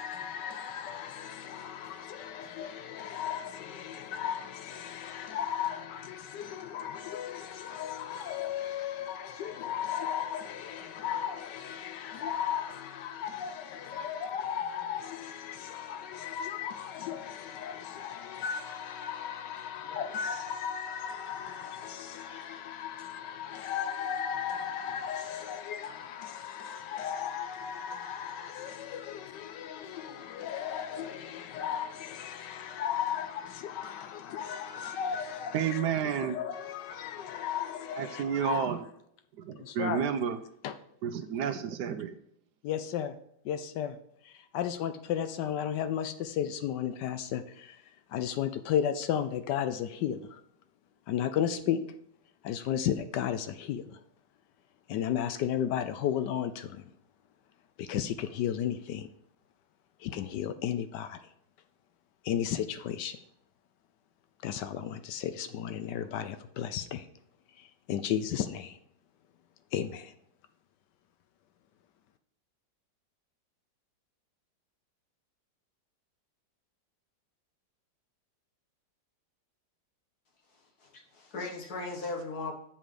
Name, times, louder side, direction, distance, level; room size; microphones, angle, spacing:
voice 1, 0.0-38.7 39.6-40.0 40.6-40.7 42.6-43.2 43.4-44.0 44.2-50.4 51.1-51.8 52.4-54.0 54.9-56.9 57.8-59.1 60.0-61.3 62.2-63.2 64.4-67.1 67.6-68.8 69.7-70.1, left 9 dB, 75° left, 1.2 m, -35 dB
voice 2, 35.5-36.4 37.9-38.9 39.3-40.4 41.0-42.2, right 8 dB, 75° right, 1.2 m, -31 dB
voice 3, 80.8-82.5, left 3 dB, 60° left, 1.8 m, -37 dB
7.4 x 5.2 x 4.9 m
omnidirectional pair, 1.9 m